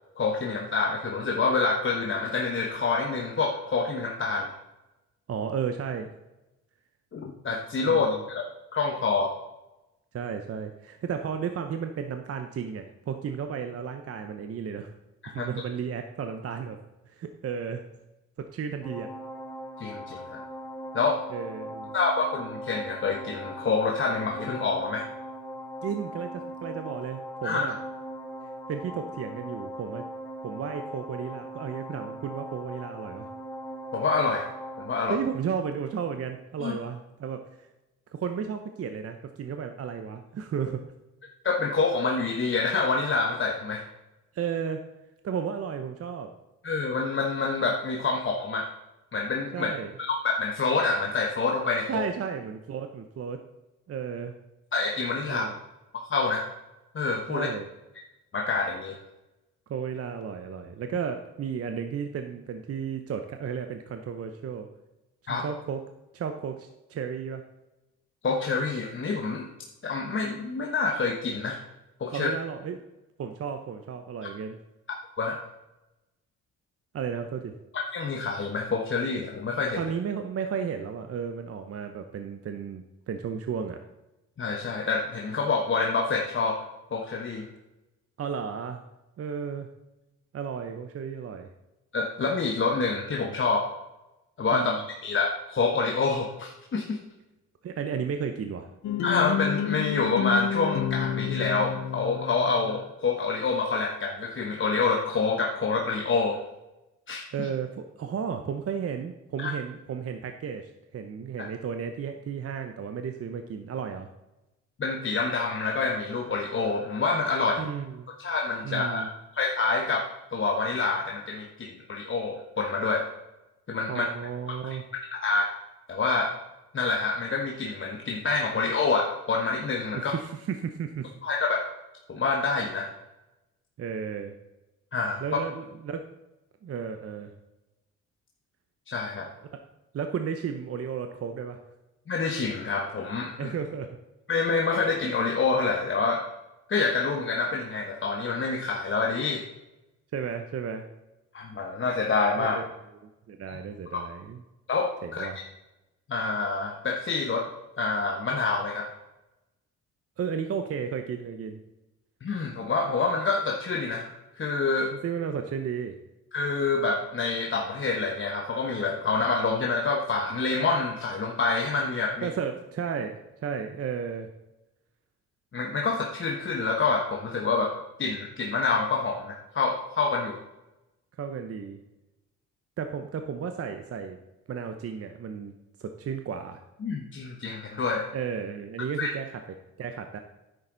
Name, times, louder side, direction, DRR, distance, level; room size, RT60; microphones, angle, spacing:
voice 1, 0.2-4.5 7.1-8.4 8.7-9.3 15.4-15.5 19.8-20.4 20.9-21.2 21.9-25.1 27.4-27.7 33.9-34.5 34.8-35.2 36.6-36.8 41.4-43.8 46.6-48.7 49.1-49.7 50.0-52.0 54.7-55.4 56.1-56.4 56.9-57.5 58.3-59.0 65.3-65.5 68.2-69.5 69.8-71.6 72.0-72.3 74.9-75.4 77.9-79.8 84.4-86.6 86.9-87.5 91.9-93.7 94.4-94.7 95.0-97.0 99.0-106.4 107.1-107.5 109.4-109.5 111.4-111.5 114.8-117.7 118.2-123.1 123.7-124.1 124.6-124.8 125.2-125.5 125.9-126.3 126.7-130.2 131.2-131.7 132.1-132.9 134.9-135.2 138.9-139.3 142.1-143.5 144.3-146.3 146.7-149.4 151.3-152.6 153.5-153.6 153.9-154.0 154.7-155.3 156.1-157.5 157.8-158.9 162.2-164.9 166.3-172.3 175.5-180.4 186.8-188.1 189.0-189.1, left 4 dB, 40° left, 1 dB, 1.2 m, -27 dB
voice 2, 5.3-6.1 7.8-8.3 10.1-14.9 15.3-16.8 17.1-17.8 18.4-19.1 21.3-21.9 25.8-27.8 28.7-30.0 30.4-33.3 35.1-37.7 38.1-40.8 44.3-44.8 45.2-46.3 49.5-49.9 51.9-53.4 53.9-54.3 55.3-55.5 57.3-57.7 59.7-64.7 65.3-65.8 66.1-67.4 72.1-72.8 73.2-74.6 76.9-77.5 79.8-83.8 88.2-88.8 89.2-89.7 90.3-91.5 94.5-94.8 97.6-98.7 107.3-114.1 117.6-118.1 118.6-119.1 123.9-124.8 129.9-131.1 133.8-134.4 135.2-136.1 136.6-137.3 139.9-141.6 143.4-144.0 150.1-150.9 152.4-152.6 153.3-154.4 155.0-155.4 160.2-161.6 164.9-166.0 172.2-174.3 181.2-181.8 182.8-184.2 184.5-185.5 185.8-186.6 188.1-189.3 189.8-190.2, right 7 dB, 50° right, 6 dB, 0.9 m, -33 dB
sound 1, 18.8-35.0, equal, 10° left, 1.7 m, -40 dB
sound 2, 98.8-102.8, left 9 dB, 70° left, 0.9 m, -30 dB
10.0 x 7.8 x 3.9 m, 0.98 s
cardioid pair, 90°, 30 cm